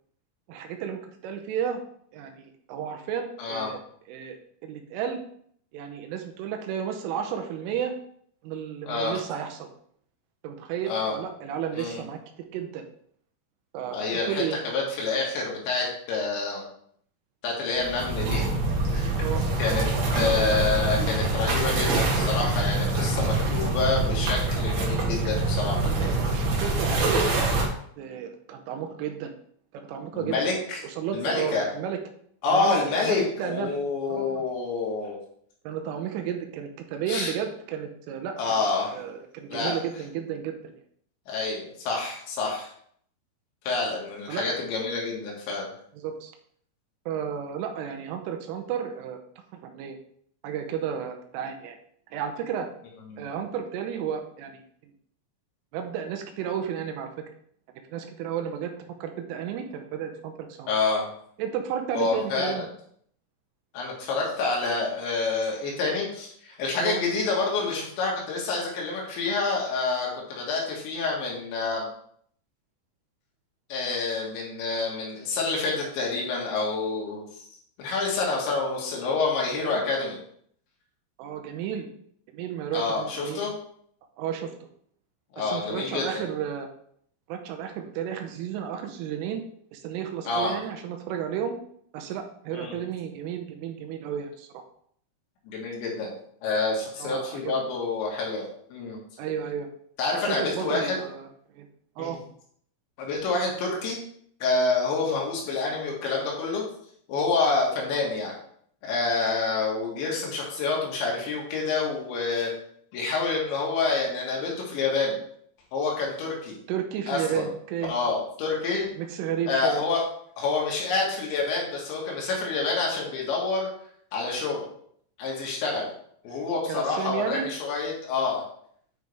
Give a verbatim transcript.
الحاجات اللي ممكن تتقال فيها، يعني هو عارفين آه اه آه اللي اتقال. يعني الناس بتقول لك لا يمثل عشرة في المية من اللي من اللي اه لسه هيحصل. انت متخيل؟ اه فلا العالم لسه معاك كتير جدا. هي فبتقول الحتة ايه؟ كمان في الآخر بتاعت آه، بتاعت اللي هي النمل دي، هو كانت آه، كانت رهيبة جدا بصراحة، يعني قصة مكتوبة بشكل جميل جدا بصراحة. بالظبط الحته دي كانت آه، كانت عميقه جدا، كانت عميقه جدا. الملك وصلت اه الملكة. الملك، اه الملك الملك الملك بتاع النمل. اه اوه. كانت عميقه جدا، كانت كتابيا بجد كانت آه، لا كانت اه آه، كانت جميله لا جدا جدا جدا يعني. ايوه صح صح، فعلا من فلا الحاجات الجميلة جدا فعلا. بالظبط. فلا يعني هانتر اكس هانتر تحفه فنيه، حاجه كده جدعان يعني. هي على فكره مم. هانتر بتالي هو يعني مبدأ ناس كتير قوي في الانمي على فكره. يعني في ناس كتير قوي لما جت تفكر تبدا انمي كانت بدات في هانتر اكس هانتر. اه انت اتفرجت عليه هو تاني تقريبا؟ فعلا. انا اتفرجت على آه ايه تاني، الحاجة اه الجديدة برضو اللي شفتها كنت لسه عايز اكلمك فيها. آه كنت بدأت فيها من آه آه، من آه من السنة اللي فاتت تقريبا، او من حوالي سنة او سنة ونص، اللي هو ماي هيرو اكاديمي. اه جميل. جميل، ما يراك اه جميل. شفته. اه شفته. بس ما اه جميل اتفرجتش على جدا. اخر ما اتفرجتش على اخر بتاعي اخر سيزون او اخر سيزونين. مستنيه يخلص كده اه يعني عشان اتفرج عليهم. بس لا هيرو مم. اكاديمي جميل جميل جميل قوي يعني الصراحه. جميل جدا. آه الشخصيات اه فيه عجبني. برضو حلوة. مم. ايوه ايوه. انت عارف انا شخصيه قابلت البطل واحد. اه اه مم. قابلت واحد تركي. آه هو مهووس بالانمي والكلام ده كله، وهو فنان يعني. آه وبيرسم شخصيات ومش عارف ايه وكده، وبيحاول ان هو، يعني انا قابلته في اليابان. هو كان تركي تركي في اليابان، اصلا. اوكي. اه تركي. ميكس غريب آه شويه. هو هو مش قاعد في اليابان، بس هو كان مسافر اليابان عشان بيدور على شغل، عايز يشتغل. وهو بصراحة كرسام يعني؟ وراني شوية اه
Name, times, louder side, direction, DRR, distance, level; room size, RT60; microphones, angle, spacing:
voice 1, 0.5-1.8 2.1-3.8 4.1-4.4 4.6-5.2 5.7-8.0 8.4-9.7 10.4-12.8 13.7-14.6 19.2-19.4 26.0-27.6 28.0-29.3 29.7-30.4 30.8-32.0 32.5-33.8 34.1-34.4 35.6-38.5 38.9-40.7 44.3-44.5 46.0-46.3 47.1-49.2 49.6-50.0 50.4-51.8 52.1-52.7 53.2-54.9 55.7-57.1 57.9-60.7 61.4-62.7 66.8-67.0 79.6-79.8 81.2-81.9 82.3-83.4 84.2-84.5 85.4-86.7 87.3-89.4 89.7-91.5 91.9-94.5 97.0-97.5 99.2-99.7 100.1-101.7 102.0-102.2 105.1-105.2 116.7-117.9 119.0-119.8 126.7-127.5, right 8 dB, 85° right, 4 dB, 3.1 m, -32 dB
voice 2, 3.4-3.7 8.9-9.2 10.9-11.2 11.8-12.0 13.9-16.7 17.4-18.4 18.9-19.1 19.6-19.9 20.1-25.8 30.1-30.8 31.1-31.6 32.4-35.2 37.1-37.3 38.4-39.0 39.5-39.8 41.3-42.7 43.7-45.7 53.1-53.4 60.7-61.1 62.0-62.7 63.7-71.9 73.7-77.5 77.8-80.2 82.7-83.5 85.3-86.2 90.3-90.5 92.5-92.8 95.5-96.1 96.4-99.0 100.0-101.0 102.0-102.2 103.0-104.0 104.4-106.6 107.1-108.3 108.8-112.5 112.9-115.2 115.7-116.6 117.1-117.4 117.9-118.9 119.5-120.0 120.4-123.7 124.1-124.6 125.2-125.9 126.2-128.4, left 3 dB, 70° left, -2 dB, 3.5 m, -27 dB
sound 1, 17.7-27.7, right 2 dB, 60° right, 2.8 m, -25 dB
9.1 x 5.3 x 3.2 m, 0.64 s
omnidirectional pair, 5.9 m